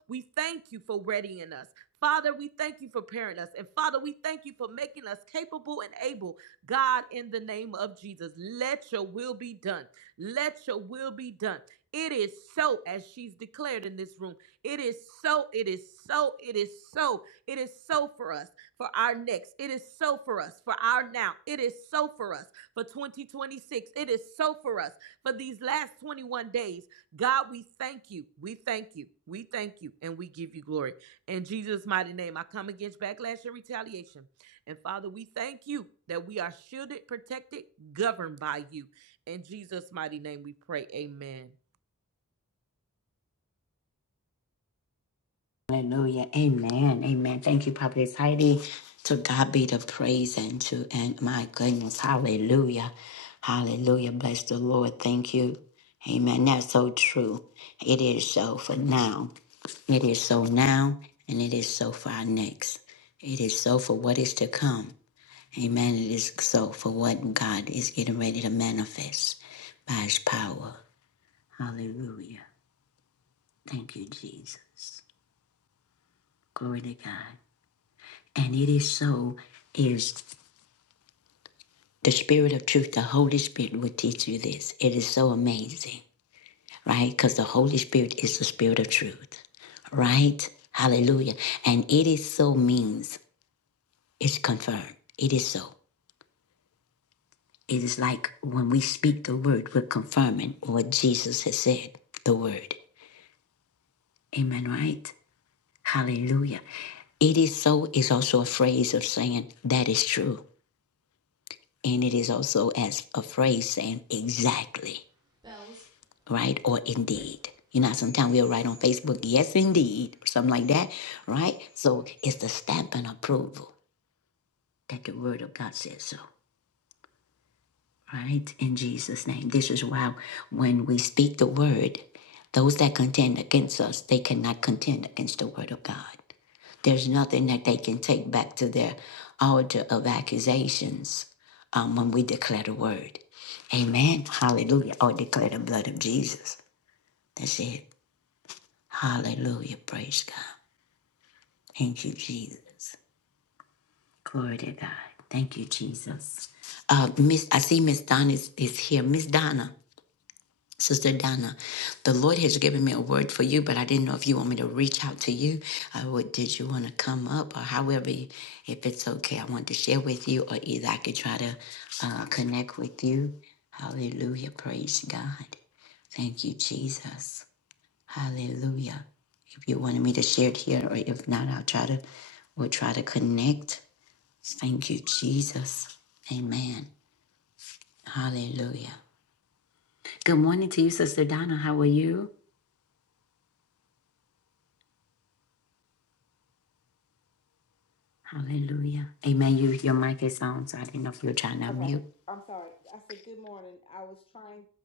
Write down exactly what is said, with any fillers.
We thank you for readying us. Father, we thank you for preparing us. And Father, we thank you for making us capable and able. God, in the name of Jesus, let your will be done. Let your will be done. It is so, as she's declared in this room. It is so, it is so, it is so. It is so for us, for our next. It is so for us, for our now. It is so for us, for twenty twenty-six. It is so for us, for these last twenty-one days. God, we thank you. We thank you. We thank you, and we give you glory. In Jesus' mighty name, I come against backlash and retaliation. And Father, we thank you that we are shielded, protected, governed by you. In Jesus' mighty name, we pray. Amen. Hallelujah. Amen. Amen. Thank you, Prophetess Heidi. To God be the praise, and to, and my goodness. Hallelujah. Hallelujah. Bless the Lord. Thank you. Amen. That's so true. It is so for now. It is so now, and it is so for our next. It is so for what is to come. Amen. It is so for what God is getting ready to manifest by his power. Hallelujah. Thank you, Jesus. Glory to God. And it is so is the Spirit of truth, the Holy Spirit will teach you this. It is so amazing, right? Because the Holy Spirit is the Spirit of truth, right? Hallelujah. And it is so means it's confirmed. It is so. It is like when we speak the word, we're confirming what Jesus has said, the word. Amen, right? Hallelujah. It is so is also a phrase of saying that is true. And it is also as a phrase saying exactly. Bells. Right? Or indeed. You know, sometimes we'll write on Facebook, yes, indeed, or something like that, right? So it's the stamp and approval that the word of God says so. Right? In Jesus' name. This is why when we speak the word, those that contend against us, they cannot contend against the word of God. There's nothing that they can take back to their altar of accusations um, when we declare the word. Amen. Hallelujah. Or declare the blood of Jesus. That's it. Hallelujah. Praise God. Thank you, Jesus. Glory to God. Thank you, Jesus. Uh, Miss, I see Miss Donna is, is here. Miss Donna. Sister Donna, the Lord has given me a word for you, but I didn't know if you want me to reach out to you. Uh, what, did you want to come up, or however, if it's okay, I want to share with you, or either I could try to uh, connect with you. Hallelujah. Praise God. Thank you, Jesus. Hallelujah. If you wanted me to share it here, or if not, I'll try to, we'll try to connect. Thank you, Jesus. Amen. Hallelujah. Good morning to you, Sister Donna. How are you? Hallelujah. Amen. You, your mic is on, so I didn't know if you were trying to okay. unmute. I'm sorry. I said good morning. I was trying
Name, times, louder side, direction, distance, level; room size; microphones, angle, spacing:
voice 1, 0.0-1.6 2.0-6.3 6.7-9.8 10.2-11.6 11.9-12.3 12.6-14.3 14.6-14.9 15.2-15.8 16.1-16.7 16.9-17.2 17.5-18.5 18.8-22.4 22.8-24.9 25.3-26.8 27.2-30.9 31.3-34.0 34.7-38.8 39.3-41.5, right 8 dB, 85° right, 0.4 m, -32 dB
voice 2, 45.7-55.6 56.0-59.3 59.6-61.0 61.3-62.8 63.2-64.9 65.3-70.8 71.6-72.5 73.7-75.0 76.6-77.4 78.0-79.5 79.7-80.1 82.0-86.0 86.7-90.5 90.7-93.2 94.2-94.9 95.2-95.7 97.7-101.9 102.3-102.7 104.3-105.0 105.8-110.4 111.8-115.0 116.3-117.4 117.7-123.7 124.9-126.3 128.1-136.2 136.6-141.2 141.7-143.1 143.4-146.6 147.4-147.8 148.5-148.6 148.9-150.6 151.7-152.5 152.8-153.0 154.3-159.7 160.8-173.3 173.7-175.5 176.1-177.4 178.1-179.0 179.7-183.8 184.4-185.9 186.3-186.9 187.6-187.8 188.1-189.0 190.0-192.3 198.3-202.0, left 6 dB, 75° left, 0.5 m, -26 dB
sound 1, 46.8-47.2 47.5-48.1 48.4-48.6 49.3-49.8 50.2-50.3 50.6-50.8 51.4-52.0 52.4-52.8, equal, 45° right, 4.2 m, -58 dB
sound 2, 114.1-122.9, right 1 dB, 20° right, 2.5 m, -53 dB
voice 3, 202.3-204.7, left 3 dB, 25° left, 1.0 m, -43 dB
8.4 x 7.8 x 4.3 m
head